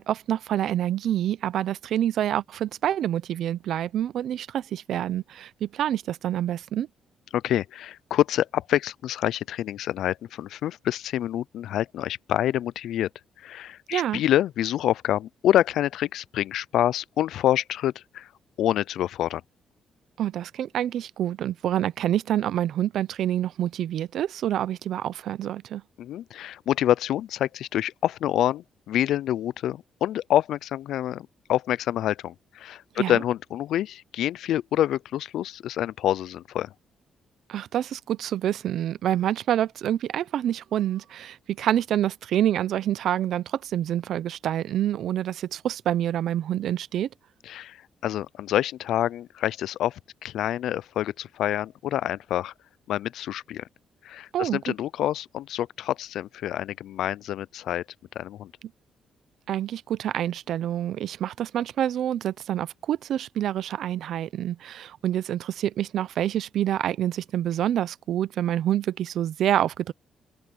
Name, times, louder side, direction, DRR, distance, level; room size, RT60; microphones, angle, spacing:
voice 1, 0.0-6.9 13.9-14.2 20.2-25.8 33.0-33.2 37.5-47.1 54.3-54.7 59.5-69.9, right 11 dB, 65° right, 0.6 m, -27 dB
voice 2, 7.3-13.1 13.4-18.3 18.6-19.4 26.0-36.7 47.4-52.5 52.9-53.7 54.0-57.8 58.2-58.5, left 12 dB, 75° left, 0.3 m, -27 dB
open air
cardioid pair, 155°, 0 cm